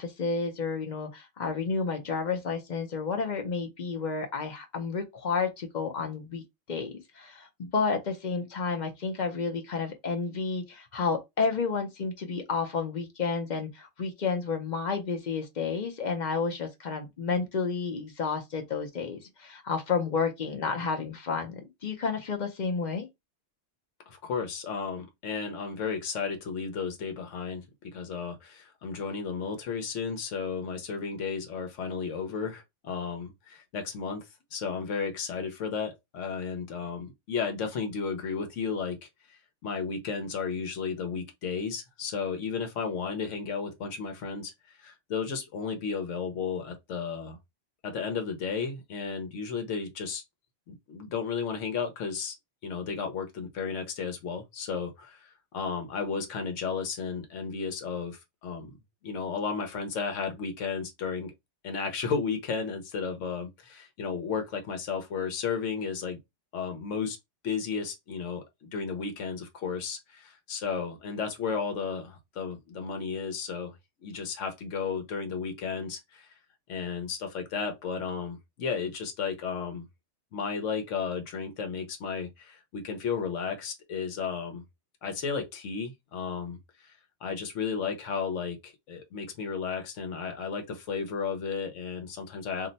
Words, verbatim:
offices or you know uh, renew my driver's license or whatever it may be where I h- I'm required to go on weekdays. But at the same time, I think I really kind of envy how everyone seemed to be off on weekends, and weekends were my busiest days. And I was just kind of mentally exhausted those days uh, from working, not having fun. Do you kind of feel the same way? Of course, um, and I'm very excited to leave those days behind because uh, I'm joining the military soon, so my serving days are finally over um, next month. So I'm very excited for that. Uh, and um, yeah, I definitely do agree with you. Like my weekends are usually the weekdays, so even if I wanted to hang out with a bunch of my friends, they'll just only be available at the at the end of the day, and usually they just don't really want to hang out because you know they got work the very next day as well. So um, I was kind of jealous and envious of um, you know a lot of my friends that had weekends during an actual weekend instead of um, you know work like myself, where serving is like uh, most busiest you know during the weekends, of course. So and that's where all the the the money is. So you just have to go during the weekends and stuff like that. But um yeah, it's just like um my like uh drink that makes my weekend feel relaxed is um I'd say like tea. Um I just really like how like it makes me relaxed and I, I like the flavor of it and sometimes I add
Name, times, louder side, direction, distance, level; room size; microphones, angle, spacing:
voice 1, 0.0-6.4 6.7-23.1, left 5 dB, 50° left, 0.6 m, -31 dB
voice 2, 24.1-27.6 27.9-34.2 34.5-44.5 44.8-47.4 47.8-50.2 50.7-52.4 52.6-58.7 59.0-61.3 61.6-66.2 66.5-67.2 67.4-73.7 74.0-76.3 76.7-79.9 80.3-84.6 85.0-87.0 87.2-92.7, left 5 dB, 85° left, 1.0 m, -33 dB
2.6 x 2.1 x 3.9 m
omnidirectional pair, 1.2 m